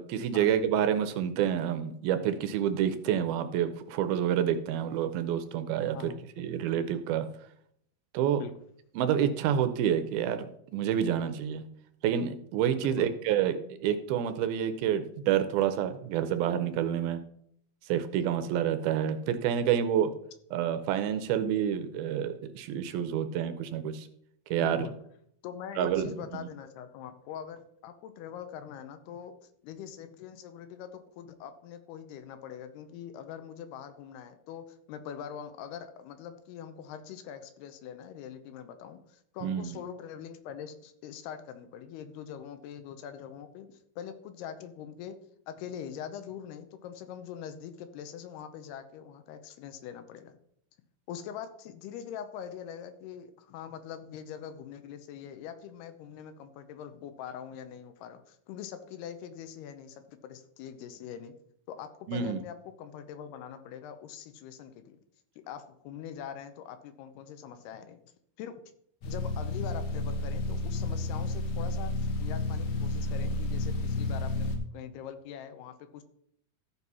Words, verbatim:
किसी जगह के बारे में सुनते हैं हम या फिर किसी को देखते हैं वहाँ पे, फोटोज वगैरह देखते हैं हम लोग अपने दोस्तों का या फिर हाँ किसी रिलेटिव का, तो बिल्कुल। मतलब इच्छा होती है कि यार मुझे भी जाना चाहिए। लेकिन वही चीज़ बिल्कुल। एक एक तो मतलब ये है कि डर थोड़ा सा घर से बाहर निकलने में, सेफ्टी का मसला रहता है, फिर कहीं ना कहीं वो फाइनेंशियल भी इश्यूज होते हैं कुछ ना कुछ, कि यार तो मैं एक ट्रैवल। चीज बता देना चाहता हूँ आपको, अगर आपको ट्रेवल करना है ना तो देखिए सेफ्टी एंड सिक्योरिटी का तो खुद अपने को ही देखना पड़ेगा, क्योंकि अगर मुझे बाहर घूमना है तो मैं परिवार वालों, अगर मतलब कि हमको हर चीज का एक्सपीरियंस लेना है, रियलिटी में बताऊं तो हमको हम्म। सोलो ट्रेवलिंग पहले स्टार्ट करनी पड़ेगी, एक दो जगहों पे, दो चार जगहों पे पहले खुद जाके घूम के, अकेले ही, ज्यादा दूर नहीं तो कम से कम जो नजदीक के प्लेसेस है वहां पे जाके वहां का एक्सपीरियंस लेना पड़ेगा। उसके बाद धीरे धीरे आपको आइडिया लगेगा कि हाँ मतलब ये जगह घूमने के लिए सही है, या फिर मैं घूमने में कंफर्टेबल हो पा रहा हूँ या नहीं हो पा रहा हूँ, क्योंकि सबकी लाइफ एक जैसी है नहीं, सबकी परिस्थिति एक जैसी है नहीं। तो आपको पहले अपने हम्म। आप को कंफर्टेबल बनाना पड़ेगा उस सिचुएशन के लिए, कि आप घूमने जा रहे हैं तो आपकी कौन कौन सी समस्याएं आ रही हैं। फिर जब अगली बार आप ट्रेवल करें तो उस समस्याओं से थोड़ा सा निजात पाने की कोशिश करें, कि जैसे पिछली बार आपने कहीं ट्रेवल किया है वहां पे कुछ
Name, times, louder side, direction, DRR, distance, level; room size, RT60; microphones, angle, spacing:
voice 1, 0.0-7.3 8.1-8.4 9.0-10.5 10.7-11.6 12.0-17.2 17.9-20.1 20.5-24.1 24.5-24.9 25.8-26.1 39.4-39.8 62.1-62.4, right 9 dB, 80° right, 10 dB, 2.5 m, -28 dB
voice 2, 12.8-13.2 24.6-25.0 25.4-29.3 29.6-45.2 45.5-50.3 51.1-61.4 61.7-65.0 65.5-68.0 68.4-68.6 69.1-76.0, left 8 dB, 85° left, 9 dB, 2.9 m, -43 dB
sound 1, 69.0-74.6, left 2 dB, 60° left, 1.7 m, -31 dB
14.0 x 4.6 x 5.5 m, 0.70 s
omnidirectional pair, 4.5 m